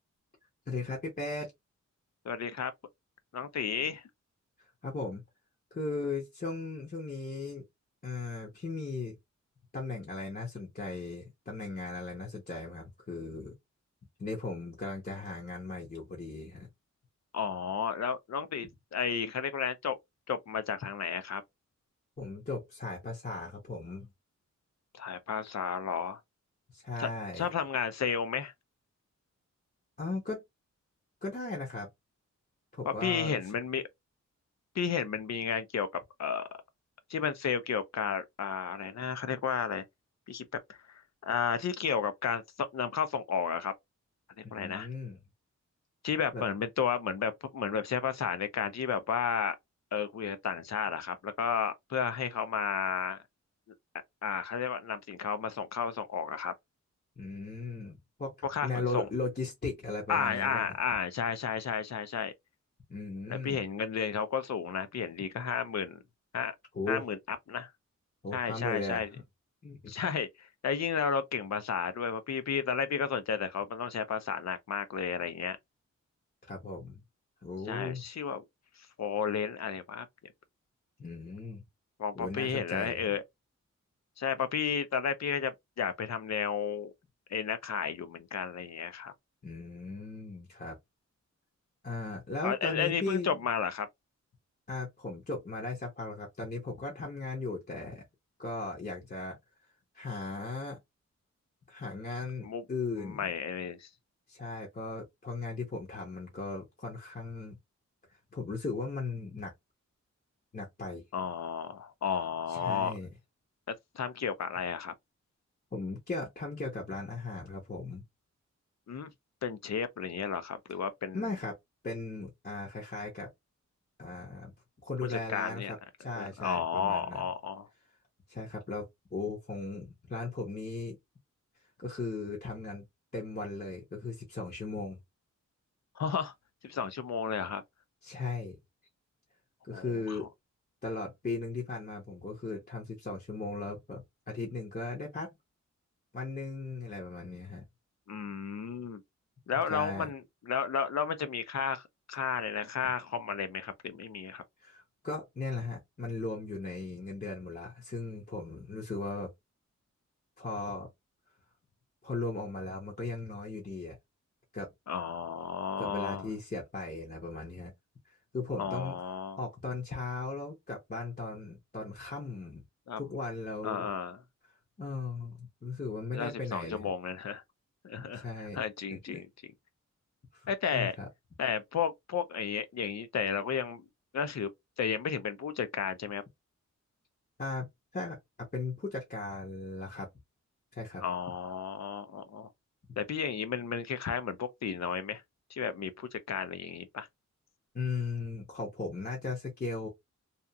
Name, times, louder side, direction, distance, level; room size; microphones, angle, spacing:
voice 1, 0.7-1.5 4.8-5.2 5.7-7.6 8.0-9.2 9.7-13.5 14.2-16.7 22.2-24.1 26.7-27.5 30.0-30.4 31.2-31.9 32.7-33.4 44.4-45.2 46.3-46.4 57.2-58.3 58.6-60.7 62.9-63.6 66.7-67.0 68.2-69.1 69.6-70.2 76.5-77.0 77.4-78.0 81.0-81.6 82.1-83.1 89.4-90.7 91.8-93.4 94.7-98.0 98.4-99.4 99.9-100.8 101.7-103.3 104.3-107.6 108.3-109.5 110.5-111.0 112.5-113.1 115.7-118.0 121.1-121.5 121.8-123.3 124.0-124.5 124.8-127.3 128.3-131.0 131.8-132.8 133.1-135.0 138.0-138.6 139.6-140.3 140.8-145.3 146.1-147.6 149.7-150.1 154.6-159.3 160.4-160.9 162.0-164.0 164.5-164.7 165.8-167.7 168.3-169.0 169.4-172.6 173.0-173.9 174.8-176.9 178.1-178.6 178.9-179.2 180.3-181.1 187.4-190.1 190.7-191.0 197.7-199.9, left 3 dB, 30° left, 0.7 m, -37 dB
voice 2, 2.2-2.7 3.3-4.0 17.3-20.0 20.3-21.4 24.9-26.2 27.0-27.1 27.4-28.5 32.8-33.8 34.8-35.9 36.2-36.6 37.1-39.8 40.3-40.4 40.9-43.7 44.4-44.9 46.0-49.6 49.9-53.2 54.2-56.5 58.4-59.1 60.1-62.3 63.3-66.0 66.3-66.6 66.9-67.2 67.5-67.7 68.3-69.1 69.9-75.6 77.7-78.4 79.0-80.1 82.0-83.2 84.2-86.9 87.3-89.1 92.4-93.9 102.4-102.6 103.0-103.9 111.1-112.9 113.7-114.9 118.9-119.1 119.4-121.3 125.1-125.7 126.0-127.7 136.0-136.3 136.6-137.6 139.7-140.3 148.1-149.0 149.5-154.4 164.9-166.3 168.6-169.4 172.9-173.1 173.6-174.2 176.1-177.4 177.8-179.3 180.5-181.0 181.4-183.9 184.1-184.5 184.8-186.2 191.0-192.5 193.0-195.2 195.5-197.1, left 7 dB, 65° left, 0.5 m, -33 dB
2.8 x 2.4 x 2.2 m
wide cardioid pair, 115°, 29 cm